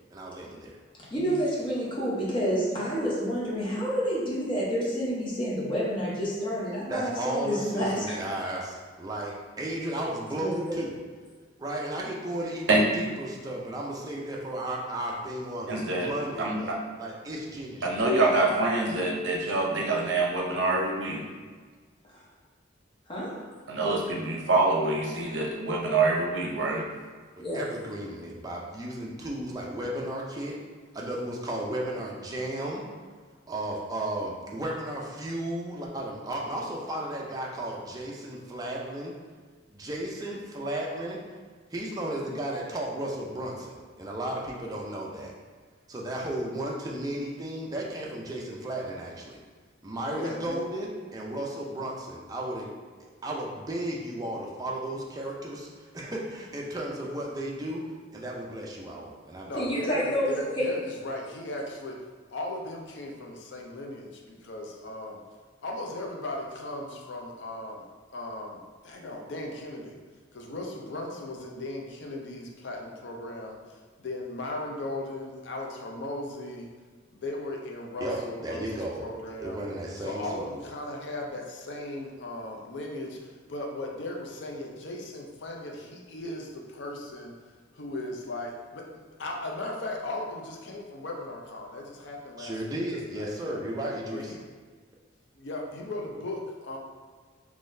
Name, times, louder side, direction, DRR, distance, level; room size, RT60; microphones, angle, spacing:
voice 1, 0.1-0.7 6.9-11.0 11.6-15.7 16.0-18.2 27.3-30.6 30.9-32.8 33.5-39.1 39.7-41.2 41.7-45.3 45.9-49.4 49.8-52.7 53.2-57.8 58.1-59.6 78.0-79.0 79.4-80.5 92.4-94.3, right 1 dB, 20° right, -3 dB, 0.5 m, -34 dB
voice 2, 1.1-8.2 10.4-10.8 23.1-23.3 27.4-27.6 59.6-60.6, equal, 25° left, -6 dB, 0.9 m, -29 dB
voice 3, 15.7-16.1 16.4-16.8 17.8-21.2 23.7-26.8, right 2 dB, 65° right, -1 dB, 0.6 m, -25 dB
voice 4, 50.1-50.6 59.4-62.0 62.3-65.2 65.6-67.8 68.1-70.0 70.3-76.7 77.1-79.6 80.0-87.3 87.7-93.6 94.1-94.4 95.3-96.8, left 2 dB, 65° left, 0 dB, 0.5 m, -37 dB
3.8 x 3.0 x 2.6 m, 1.5 s
head